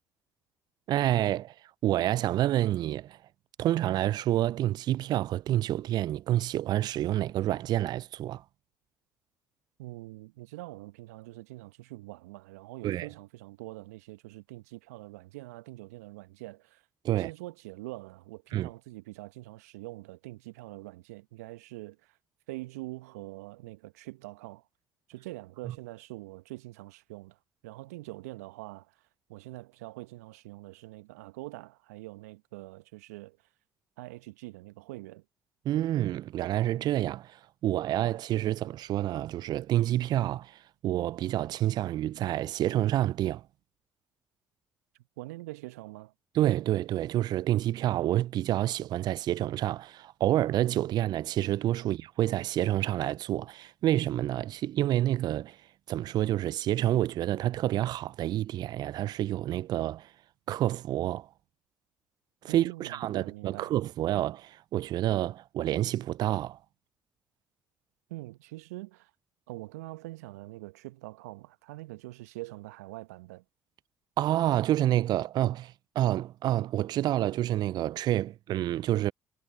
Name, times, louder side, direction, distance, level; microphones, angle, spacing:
voice 1, 0.9-1.5 1.8-3.2 3.6-8.4 12.8-13.1 17.0-17.3 18.5-18.7 35.6-43.4 46.3-55.6 55.9-60.1 60.5-61.3 62.4-66.6 74.2-79.1, right 13 dB, 55° right, 0.7 m, -28 dB
voice 2, 9.8-16.8 17.1-22.2 22.5-24.6 25.1-27.4 27.6-28.9 29.3-33.4 34.0-35.2 45.2-46.1 51.8-51.9 62.5-63.7 68.1-69.1 69.5-73.4, right 20 dB, 75° right, 1.5 m, -44 dB
figure-of-eight pair, 50°, 8 cm